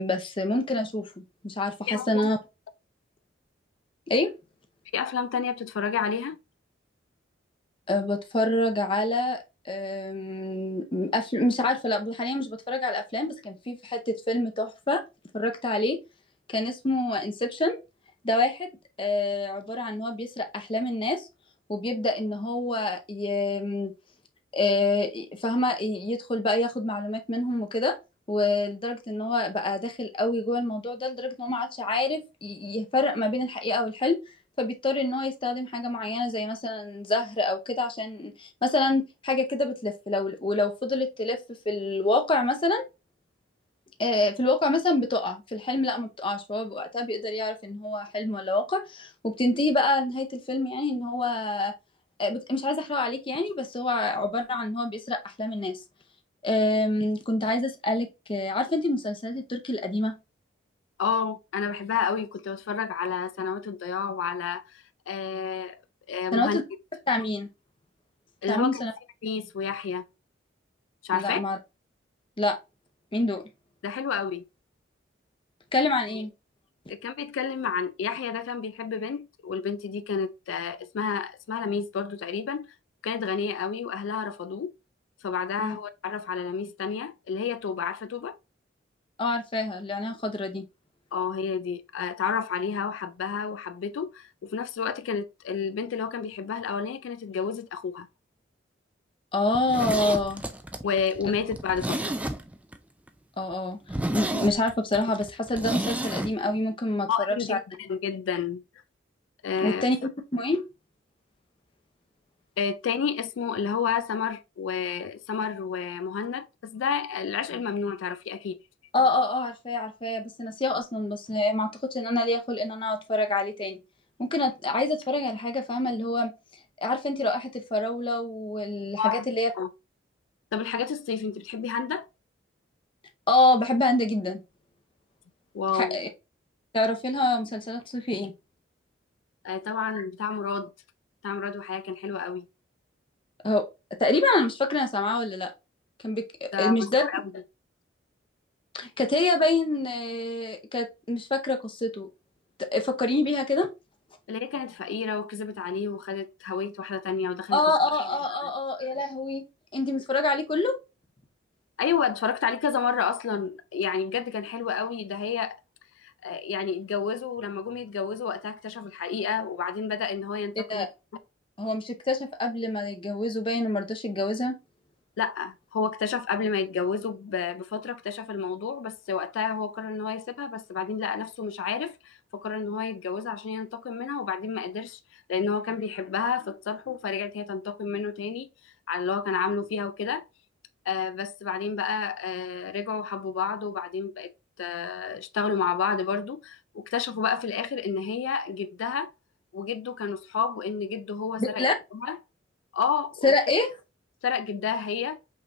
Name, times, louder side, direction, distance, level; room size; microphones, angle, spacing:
voice 1, 0.0-2.4 4.1-4.3 7.9-9.4 9.6-15.0 15.3-16.0 16.5-17.8 18.2-18.7 19.0-21.3 21.7-23.9 24.5-28.0 28.3-34.2 34.6-41.4 41.7-42.8 44.0-51.7 52.2-55.8 56.4-60.2 66.3-66.6 67.1-67.5 68.5-68.9 71.1-71.6 72.4-72.6 73.1-73.4 75.7-76.3 85.6-85.8 89.2-90.6 99.3-100.4 103.4-103.8 104.1-107.6 109.6-110.0 110.3-110.6 118.9-123.8 124.2-126.3 126.8-129.5 133.3-134.4 135.7-136.1 136.7-138.3 143.4-143.6 144.0-145.5 146.0-147.0 148.7-152.1 152.6-153.7 157.5-159.4 159.7-160.8 170.7-170.9 171.6-174.6 201.4-201.7 203.2-203.7, left 2 dB, 25° left, 0.6 m, -26 dB
voice 2, 1.9-2.3 4.9-6.4 61.0-65.8 66.1-66.6 68.4-68.8 69.2-70.0 71.0-71.4 73.8-74.4 76.9-82.7 83.0-84.7 85.2-88.4 91.1-98.1 100.8-102.1 107.1-108.6 109.4-109.8 112.6-118.6 129.0-129.3 129.6-129.7 130.5-132.1 135.5-136.0 139.4-140.7 141.2-142.5 146.5-147.2 154.3-157.6 158.4-158.5 161.8-165.6 166.0-170.9 175.2-188.5 188.9-190.2 190.9-194.3 194.6-199.1 199.5-202.2 202.7-203.3 204.2-205.2, left 6 dB, 85° left, 0.4 m, -30 dB
Zipper (clothing), 99.5-102.8 103.1-103.2 103.5-103.6 103.9-106.3 106.6-106.7, right 1 dB, 5° right, 0.3 m, -31 dB
5.4 x 3.1 x 2.6 m
head